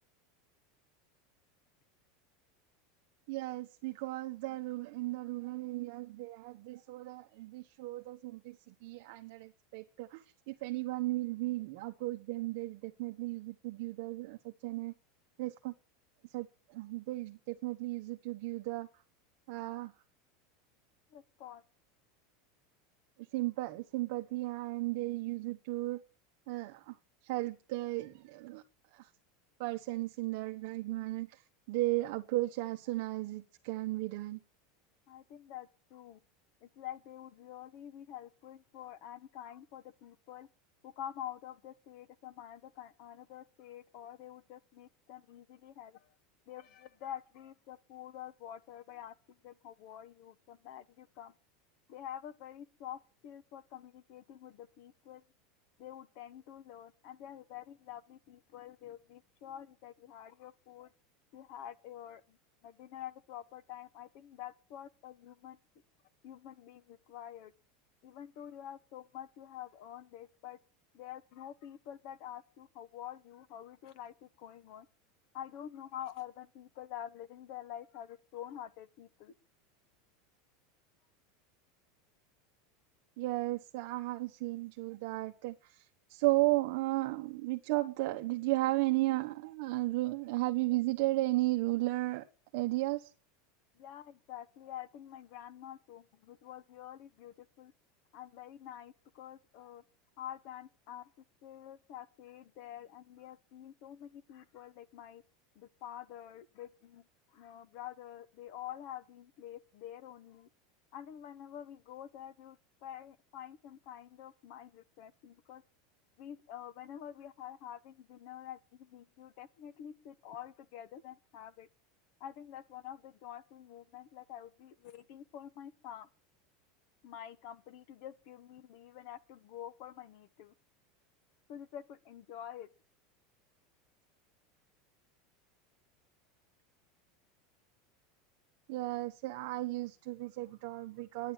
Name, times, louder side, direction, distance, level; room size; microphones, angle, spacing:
voice 1, 3.3-14.9 15.4-15.7 16.3-18.9 19.5-19.9 23.3-26.0 26.5-27.0 27.2-28.6 28.9-29.1 29.6-31.4 31.7-34.4 83.2-92.3 92.5-93.1 138.7-141.3, right 19 dB, 50° right, 1.2 m, -35 dB
voice 2, 21.1-21.6 35.1-36.2 36.6-40.5 40.8-46.1 46.5-51.3 51.9-55.2 55.8-60.9 61.3-62.4 62.6-65.6 66.2-67.5 68.0-70.6 70.9-74.9 75.3-79.3 93.8-97.7 98.1-99.8 100.2-101.1 101.4-105.2 105.5-107.0 107.3-110.5 110.9-115.6 116.2-121.7 122.2-126.1 127.0-130.5 131.5-132.7, left 11 dB, 45° left, 1.2 m, -47 dB
12.5 x 10.5 x 9.0 m
supercardioid pair, 175°, 0 cm